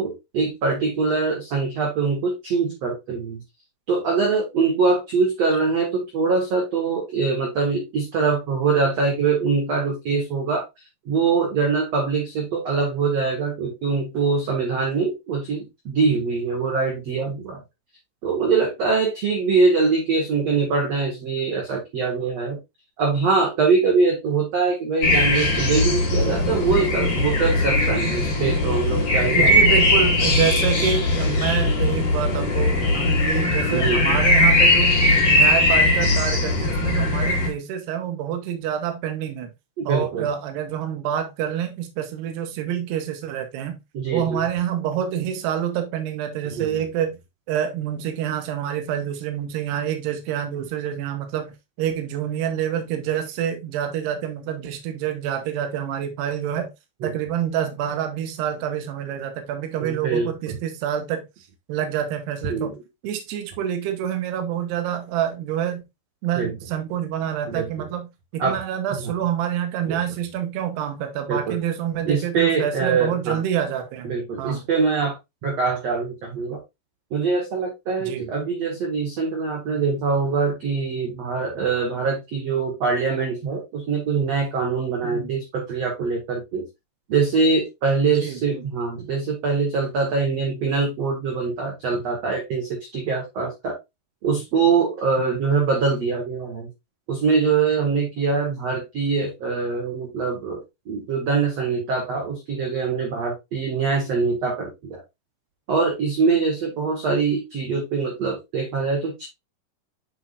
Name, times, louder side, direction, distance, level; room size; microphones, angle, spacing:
voice 1, 0.0-3.4 3.9-10.6 11.1-17.6 18.2-22.6 23.0-29.5 33.7-34.2 39.8-40.3 43.9-44.4 46.5-46.8 57.0-57.1 59.8-60.6 62.5-62.7 66.4-66.5 67.5-67.7 68.4-68.6 69.0-69.2 69.9-70.0 71.3-71.6 72.1-73.4 74.0-75.1 75.4-76.6 77.1-86.6 87.1-93.7 94.2-96.7 97.1-105.0 105.7-109.3, right 4 dB, 55° right, 2.0 m, -23 dB
sound 1, 25.0-37.5, left 2 dB, 40° left, 3.3 m, -19 dB
voice 2, 29.3-35.0 35.3-39.5 39.9-43.8 44.1-47.2 47.5-56.7 57.0-61.3 61.7-62.8 63.0-65.8 66.2-68.1 68.3-74.7 78.0-78.3 85.0-85.3 88.1-88.6 95.2-95.3, right 9 dB, 75° right, 3.1 m, -27 dB
9.1 x 5.7 x 2.5 m
omnidirectional pair, 5.0 m